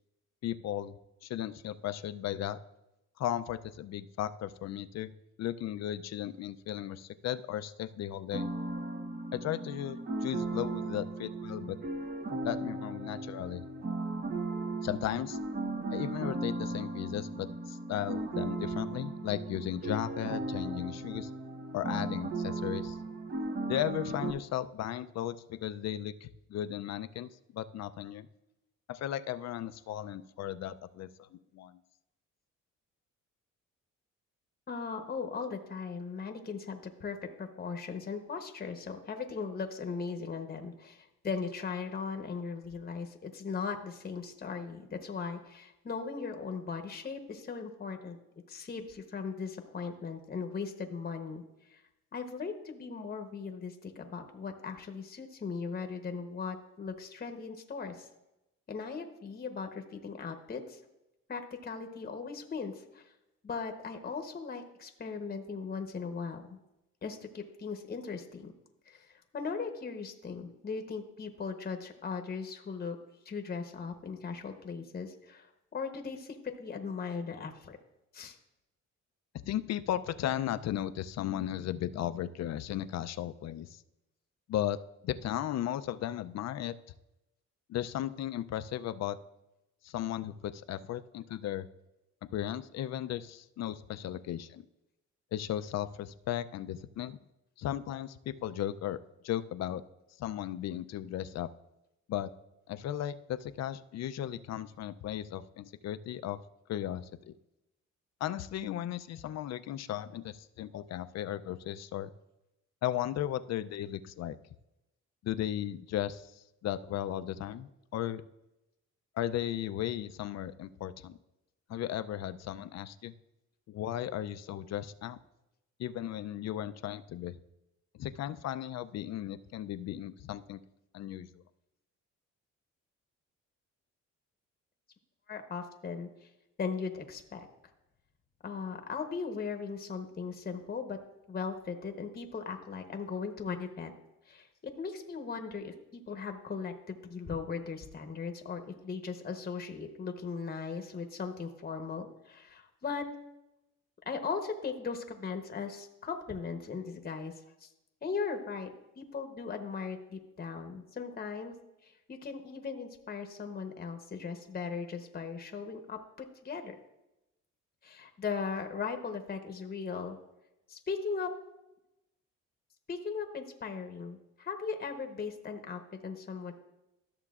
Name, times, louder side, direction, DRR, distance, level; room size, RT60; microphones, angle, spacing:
voice 1, 0.4-0.9 1.2-2.6 3.2-5.1 5.4-8.5 9.3-11.8 12.4-13.6 14.8-15.4 15.9-21.3 21.7-23.0 23.7-28.3 28.9-31.3 31.5-31.7 79.5-83.8 84.5-86.7 87.7-89.2 89.8-91.7 92.3-94.6 95.3-97.2 97.6-99.0 99.2-99.8 100.2-101.5 102.1-102.3 102.7-106.4 106.7-107.3 108.2-112.1 112.8-114.4 115.2-118.2 119.2-121.2 121.7-123.1 123.7-125.2 125.8-127.4 127.9-130.6 130.9-131.4, left 12 dB, 60° left, 12 dB, 0.5 m, -36 dB
sound 1, 8.3-24.3, right 2 dB, 30° right, 0.7 m, -36 dB
voice 2, 34.7-48.2 48.5-51.8 52.1-58.1 58.7-60.8 61.3-63.1 63.4-66.6 67.0-68.5 68.9-73.0 73.2-77.8 78.1-78.4 135.3-136.3 136.6-137.5 138.4-141.0 141.3-143.9 144.2-153.1 154.1-157.3 157.6-157.7 158.0-161.5 161.8-166.7 167.8-170.2 170.7-171.4 172.9-176.5, left 5 dB, 30° left, 5 dB, 0.9 m, -38 dB
13.5 x 6.6 x 2.4 m, 0.91 s
cardioid pair, 90°, 30 cm